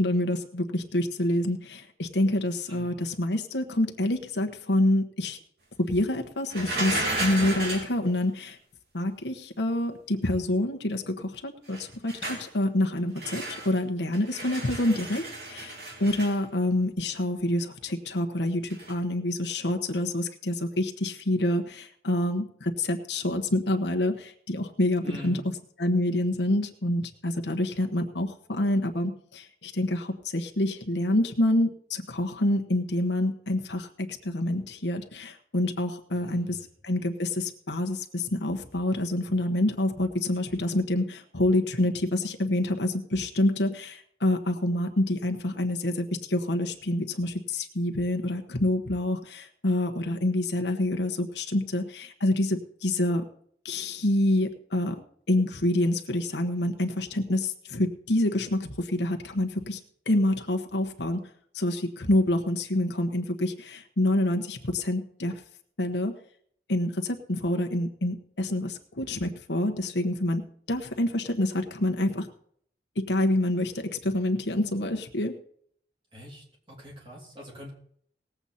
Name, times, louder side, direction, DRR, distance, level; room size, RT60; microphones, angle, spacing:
voice 1, 0.0-5.4 5.9-8.6 8.9-15.2 15.5-25.4 25.8-33.9 34.2-36.6 36.8-53.2 53.6-54.9 55.3-59.8 60.1-61.2 61.5-65.3 65.8-66.1 66.7-70.4 70.7-72.3 73.1-75.3, left 1 dB, 75° left, 5 dB, 1.2 m, -27 dB
sound 1, 6.5-7.9 11.7-12.5 13.2-13.8 14.1-16.4 18.7-18.9, right 2 dB, 70° right, 3.3 m, -33 dB
voice 2, 25.0-25.4 36.1-36.6 76.1-77.7, left 1 dB, 30° right, -2 dB, 3.6 m, -43 dB
19.0 x 8.0 x 4.2 m, 0.62 s
head